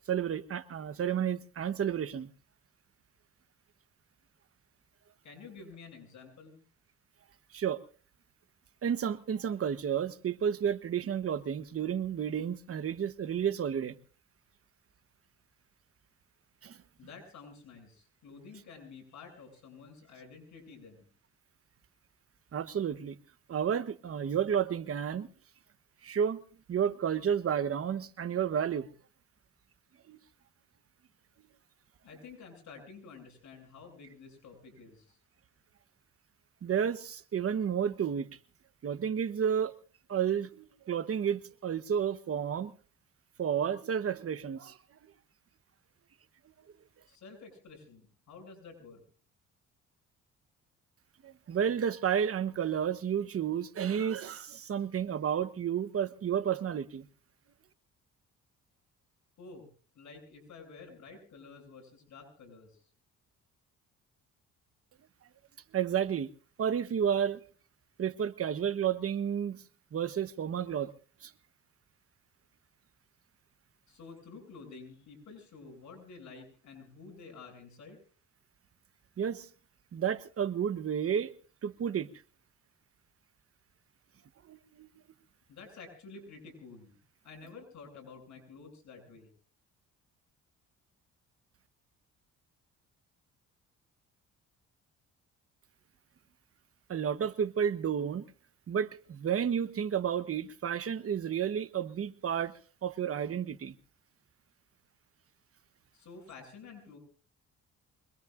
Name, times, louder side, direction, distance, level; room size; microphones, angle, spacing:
voice 1, 0.1-2.3 7.5-7.8 8.8-13.9 16.6-16.8 22.5-23.2 23.5-25.3 26.0-26.4 26.7-28.9 30.1-30.2 36.6-38.3 38.8-39.7 40.1-42.7 43.4-44.8 51.2-57.1 65.7-66.3 66.6-67.4 68.0-69.6 69.9-70.9 71.2-71.3 79.2-79.5 79.9-81.3 81.6-82.1 84.5-84.9 96.9-98.2 98.7-102.5 102.8-103.7, right 8 dB, 50° right, 1.2 m, -31 dB
voice 2, 5.2-6.6 17.0-21.1 32.0-35.2 47.1-49.0 59.4-59.7 59.9-62.8 73.9-78.0 85.5-87.0 87.2-89.3 105.9-107.0, left 4 dB, 70° left, 7.6 m, -50 dB
25.0 x 21.5 x 2.6 m
cardioid pair, 90°, 30 cm